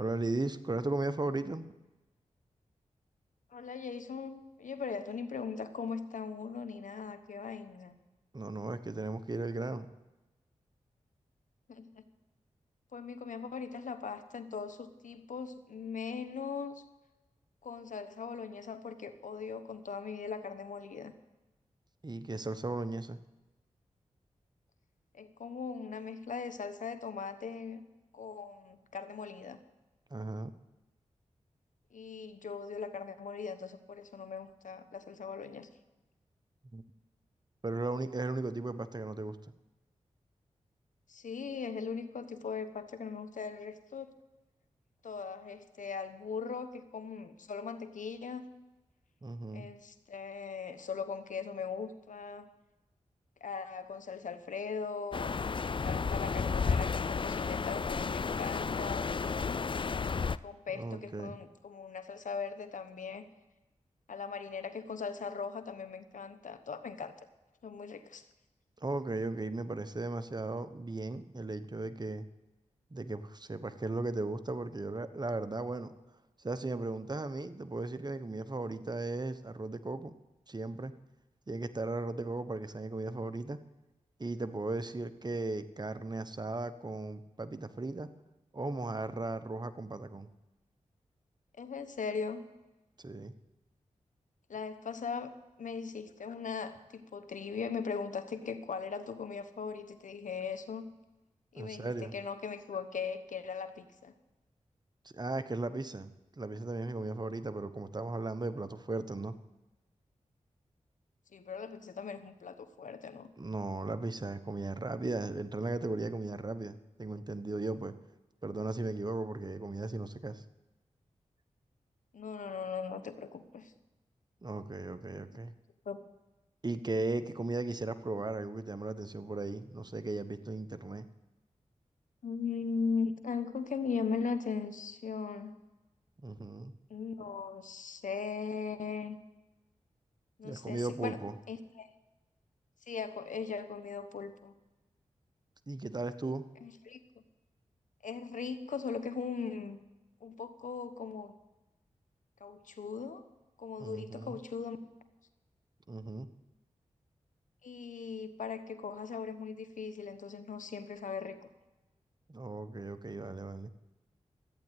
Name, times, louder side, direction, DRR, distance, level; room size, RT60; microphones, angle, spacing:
voice 1, 0.0-1.7 8.3-9.9 22.0-23.2 30.1-30.5 36.7-36.8 37.6-39.4 49.2-49.7 60.7-61.4 68.8-72.3 72.9-75.9 76.4-80.1 80.5-80.9 81.5-83.6 84.2-88.1 88.5-90.3 93.0-93.3 101.6-102.1 105.0-109.3 113.4-117.9 118.4-120.4 124.4-125.5 126.6-131.1 136.2-136.7 140.4-141.3 145.7-146.4 153.8-154.4 155.9-156.3 162.3-163.7, right 2 dB, 30° right, 12 dB, 1.0 m, -36 dB
voice 2, 3.5-8.0 11.7-12.0 12.9-16.8 17.6-21.1 25.1-27.8 28.1-29.6 31.9-35.7 41.1-44.1 45.0-48.4 49.5-52.5 53.4-59.1 60.4-63.3 64.1-67.1 67.6-68.2 91.6-92.4 94.5-95.3 95.6-100.9 101.5-104.1 111.3-113.3 122.1-123.7 125.8-126.0 132.2-135.6 136.9-139.2 140.4-141.2 141.5-141.9 142.9-144.5 146.6-147.0 148.0-149.8 150.2-151.4 152.4-153.2 153.6-154.8 157.6-161.4, left 5 dB, 75° left, 11 dB, 1.1 m, -39 dB
sound 1, 55.1-60.4, left 5 dB, 40° left, 0.4 m, -32 dB
14.0 x 8.7 x 8.1 m, 1.1 s
cardioid pair, 40°, 13 cm